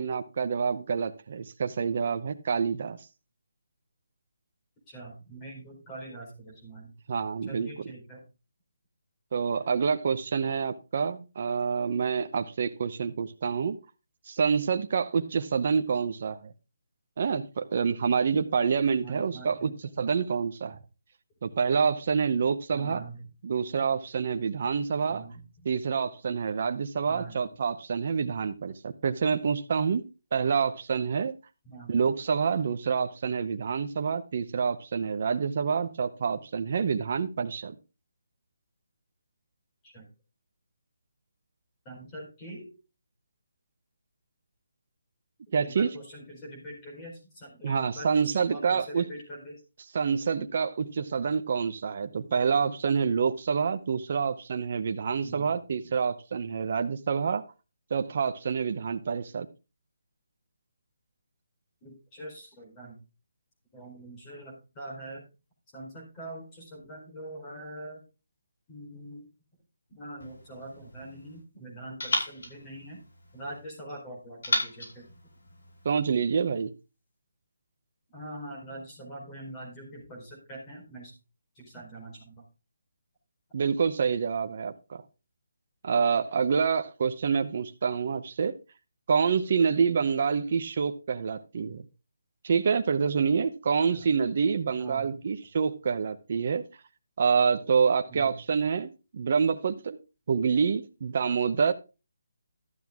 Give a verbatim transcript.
आपका जवाब गलत है। इसका सही जवाब है कालिदास। अच्छा, मैं कालिदास की रचना है। हाँ बिल्कुल। ठीक है। तो अगला क्वेश्चन है आपका, अ, मैं आपसे एक क्वेश्चन पूछता हूँ। संसद का उच्च सदन कौन सा है? है? प- हमारी जो पार्लियामेंट है उसका उच्च सदन कौन सा है? तो पहला ऑप्शन है लोकसभा, दूसरा ऑप्शन है विधानसभा, तीसरा ऑप्शन है राज्यसभा, चौथा ऑप्शन है विधान परिषद। फिर से मैं पूछता हूँ। पहला ऑप्शन है लोकसभा, दूसरा ऑप्शन है विधानसभा, तीसरा ऑप्शन है राज्यसभा, चौथा ऑप्शन है विधान परिषद। अच्छा, संसद की क्या चीज? क्वेश्चन फिर से रिपीट करिए। हाँ, संसद का उच्च संसद का उच्च सदन कौन सा है? तो पहला ऑप्शन है लोकसभा, दूसरा ऑप्शन है विधानसभा, तीसरा ऑप्शन है राज्यसभा, चौथा ऑप्शन है विधान परिषद। उच्च सदन, तो मुझे लगता है संसद का उच्च सदन जो है, हाँ, लोकसभा तो है नहीं, विधान परिषद भी नहीं है, राज्यसभा को अप्लाई कर दीजिए फिर। सोच लीजिए भाई। हाँ हाँ, राज्यसभा को हम राज्यों की परिषद कहते हैं, मैं इसके साथ जाना चाहूंगा। बिल्कुल सही जवाब है आपका। अ, अगला क्वेश्चन मैं पूछता हूँ आपसे। कौन सी नदी बंगाल की शोक कहलाती है? ठीक है, फिर से सुनिए। कौन सी नदी बंगाल हाँ की शोक कहलाती है? अ, तो आपके हाँ ऑप्शन है ब्रह्मपुत्र, हुगली, दामोदर,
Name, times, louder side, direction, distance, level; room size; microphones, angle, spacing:
voice 1, 0.0-3.0 7.1-7.7 9.3-13.8 14.3-16.5 17.2-19.7 20.0-20.8 21.4-23.0 23.4-25.2 25.6-30.0 30.3-31.3 31.9-37.7 45.5-45.9 47.6-49.0 49.9-57.5 57.9-59.5 75.8-76.7 83.5-85.0 85.8-88.6 89.1-91.8 92.4-96.6 97.2-100.0 100.3-101.7, right 6 dB, 35° right, 0.8 m, -27 dB
voice 2, 4.9-6.9 7.4-8.2 19.0-19.8 22.7-23.2 25.1-25.4 27.1-27.4 31.6-31.9 39.8-40.1 41.8-42.7 45.6-49.6 55.2-55.5 61.8-63.0 63.7-65.2 65.7-68.0 68.7-69.3 69.9-73.0 73.3-75.1 78.1-81.1 81.5-82.4 93.9-94.0 94.8-95.1 98.1-98.3, right 1 dB, 15° left, 4.3 m, -43 dB
sound 1, 70.2-71.4 72.0-73.6 74.4-76.0, left 2 dB, 65° left, 5.1 m, -35 dB
12.5 x 7.7 x 3.6 m
hypercardioid pair, 175°, 0 cm